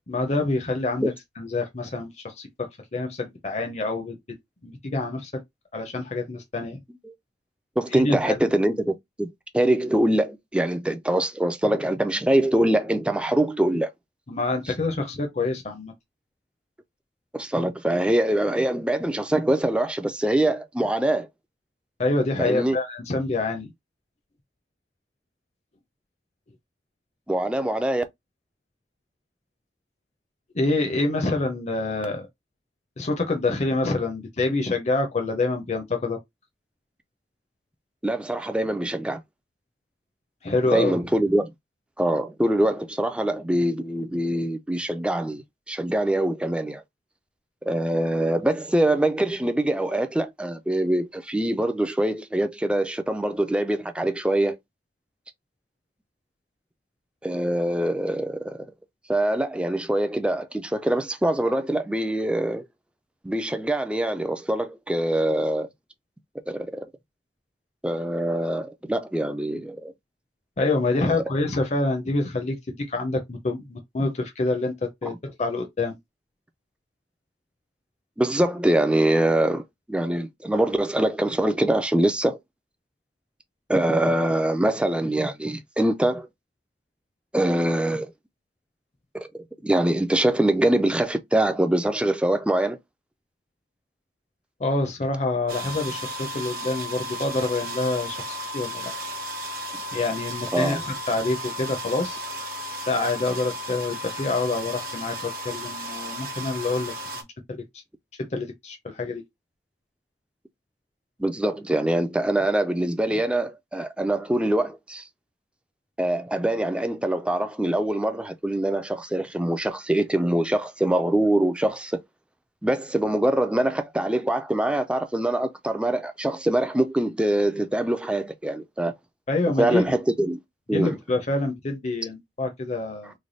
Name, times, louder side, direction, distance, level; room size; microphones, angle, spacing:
voice 1, 0.1-2.5 2.9-4.2 4.6-5.4 5.7-6.8 7.9-8.2 14.3-15.9 22.0-23.7 30.5-32.3 33.0-36.2 40.4-40.9 70.6-76.0 94.6-98.9 99.9-102.2 102.9-107.2 108.3-109.2 129.3-129.8 130.7-133.1, left 2 dB, 40° left, 0.6 m, -26 dB
voice 2, 7.8-13.9 17.3-21.3 22.4-22.8 27.3-28.0 38.0-39.2 40.7-41.5 42.0-45.4 45.7-46.8 47.6-54.6 57.2-58.6 59.1-62.7 63.2-65.7 66.5-66.9 67.8-69.9 75.0-75.1 78.2-82.4 83.7-86.3 87.3-88.1 89.1-92.8 100.5-100.8 111.2-115.0 116.0-122.0 122.6-128.9 129.6-130.4 130.7-131.0, right 1 dB, 5° right, 0.4 m, -24 dB
sound 1, 95.5-107.2, equal, 55° right, 0.7 m, -34 dB
3.2 x 2.2 x 3.9 m
head